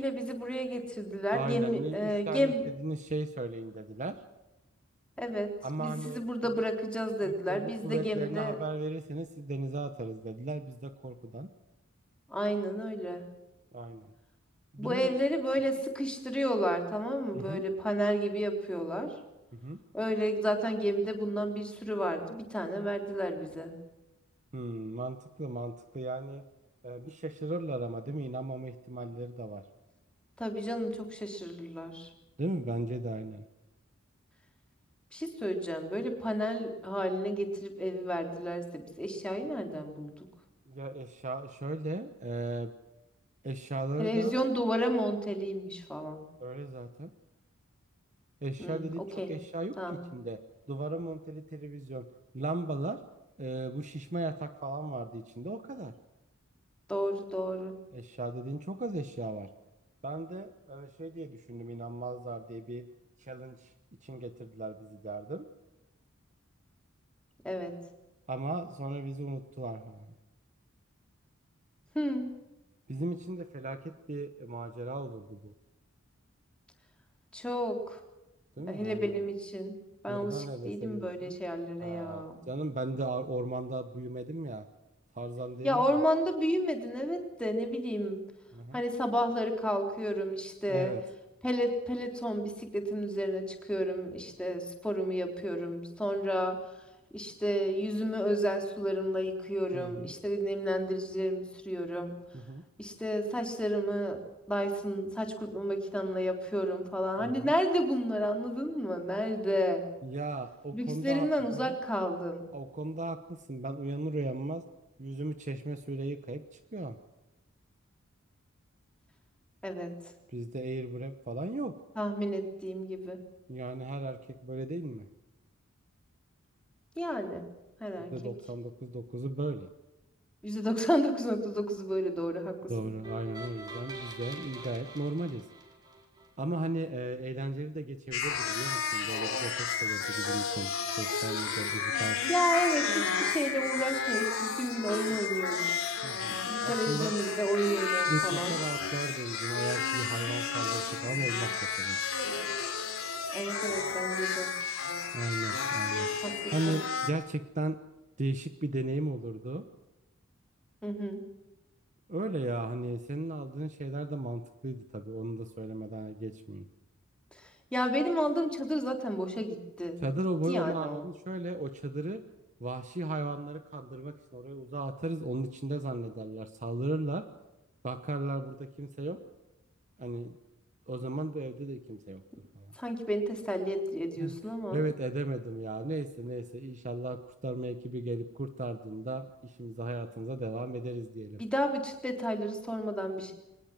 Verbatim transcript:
ve bizi buraya getirdiler. Aynen. Gemi, İ- e, İşgal gem, istediğiniz şeyi söyleyin dediler. evet, Ama biz hani sizi burada bırakacağız dediler. kolluk Biz de kuvvetlerine gemide, haber verirseniz siz denize atarız dediler. Biz de korkudan. aynen öyle. Aynen. Bu Bunu evleri böyle sıkıştırıyorlar, tamam hı mı? hı, Böyle panel gibi yapıyorlar. hı hı. Öyle zaten gemide bundan bir sürü vardı. Bir tane verdiler bize. Hmm, mantıklı mantıklı yani e, bir şaşırırlar ama değil mi? İnanmama ihtimalleri de var. Tabii canım, çok şaşırırlar. Değil mi? Bence de aynen. Bir şey söyleyeceğim. Böyle panel haline getirip evi verdilerse biz eşyayı nereden bulduk? Ya eşya şöyle e, eşyaları da Televizyon duvara monteliymiş falan. öyle zaten. Eşya Hmm, dediğin çok okey. eşya yok ki Tamam. içinde. Duvara monteli televizyon, lambalar, e, bu şişme yatak falan vardı içinde o kadar. Doğru doğru. Eşya dediğin çok az eşya var. Ben de e, şey diye düşündüm inanmazlar diye bir challenge için getirdiler bizi derdim. Evet. Ama sonra bizi unuttular falan. Hmm. Bizim için de felaket bir macera olurdu bu. Çok. Değil mi Hele yani? benim için. Ben Neden alışık hele değilim senin böyle için? şeylere Aa, ya. canım ben de or- ormanda büyümedim ya. Tarzan Ya değilim ya. ormanda büyümedin, evet, de ne bileyim. Hı hı. Hani sabahları kalkıyorum işte, Evet. pelet peloton bisikletin üzerine çıkıyorum, işte sporumu yapıyorum. Sonra işte yüzümü özel sularımla Hı yıkıyorum. hı. İşte nemlendiricilerimi sürüyorum. Hı hı. İşte saçlarımı Dyson saç kurutma makinemle yapıyorum falan. Hı Hani hı. nerede bunlar, anladın mı? Nerede? Ya o konuda Lükslerinden hı hı. uzak kaldın. O konuda haklısın. Ben uyanır uyanmaz yüzümü çeşme suyuyla yıkayıp çıkıyorum. Evet. Bizde airwrap falan yok. Tahmin ettiğim gibi. Yani her erkek böyle değil mi? Yani her erkek. yüzde doksan dokuz nokta dokuzu böyle. yüzde doksan dokuz nokta dokuzu böyle, doğru, haklısın. Doğru, aynen o yüzden biz de gayet normaliz. Ama hani e, eğlenceli de geçebilirdi biliyor musun? Böyle bir defekt olurdu bizim için. Sosyal medya, dijital. Ya evet, hiçbir şeyle uğraşmıyoruz. Bütün gün oyun oynuyoruz. Hı hı. Aslında Televizyonumuzda oyun oynuyoruz bu falan. kişi rahatlardı bizim eğer bir hayvan saldırısı falan olmazsa tabii. Evet evet, bence de. Aynen, aynen. Hani Haklısın. gerçekten değişik bir deneyim olurdu. Hı hı. Öyle ya hani senin aldığın şeyler de mantıklıydı tabii onu da söylemeden geçmeyeyim. Ya benim aldığım çadır zaten boşa gitti. Çadır o Gitti boy onu yani anladın. o. Şöyle o çadırı vahşi hayvanları kandırmak için oraya uzağa atarız. Onun içinde zannederler. Saldırırlar. Bakarlar burada kimse yok. Hani o zaman bu evde de kimse yoktur falan. Sanki beni teselli ed- ediyorsun ama. Evet edemedim ya. Neyse neyse inşallah kurtarma ekibi gelip kurtardığında işimize hayatımıza devam ederiz diyelim. Bir daha bütün detayları sormadan bir şey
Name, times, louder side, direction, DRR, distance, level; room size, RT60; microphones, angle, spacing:
voice 1, 0.0-2.6 5.2-5.5 5.8-8.5 12.3-13.2 14.8-19.1 19.9-23.7 30.4-32.1 35.1-40.3 44.0-46.2 48.6-48.9 49.2-49.3 49.8-50.0 56.9-57.7 67.4-67.7 72.0-72.3 77.3-78.0 78.7-79.7 80.0-82.4 85.6-88.2 88.7-90.9 91.4-96.6 97.1-102.1 102.8-104.2 104.5-109.8 110.7-112.5 119.6-119.9 122.0-123.2 127.0-127.4 127.8-128.1 130.4-132.7 142.3-145.7 146.5-148.5 153.3-154.5 156.2-156.8 160.8-161.2 167.7-171.0 182.8-184.8 191.4-193.3, equal, 5° left, 4 dB, 3.6 m, -32 dB
voice 2, 1.3-4.2 5.6-6.3 7.2-11.5 13.7-14.1 14.7-15.1 17.3-17.6 19.6-19.8 24.5-26.4 26.8-29.6 32.4-33.4 40.7-42.7 43.4-44.3 46.4-47.1 48.4-49.0 49.3-50.4 50.7-52.0 52.3-53.0 53.4-55.9 57.9-59.5 60.0-62.9 63.2-63.7 64.0-65.5 68.3-70.1 72.9-75.5 78.6-79.2 80.1-81.4 81.8-84.7 85.1-85.8 88.5-88.8 90.7-91.0 99.7-100.1 102.3-102.6 107.2-107.5 110.0-111.7 112.5-114.6 115.0-117.0 120.3-121.7 123.5-125.1 128.1-129.7 132.7-135.4 136.4-140.7 141.0-142.2 146.0-147.1 148.1-151.5 151.8-152.0 155.1-157.8 158.2-159.6 162.1-166.6 170.0-172.2 172.6-177.2 177.8-179.2 180.0-180.4 180.9-182.7 184.2-184.3 184.7-191.4, right 2 dB, 35° right, 10 dB, 1.1 m, -36 dB
sound 1, 133.0-136.3, right 2 dB, 20° right, 5.2 m, -44 dB
sound 2, 138.1-157.1, left 6 dB, 80° left, 3.3 m, -32 dB
23.0 x 20.0 x 7.7 m, 0.96 s
head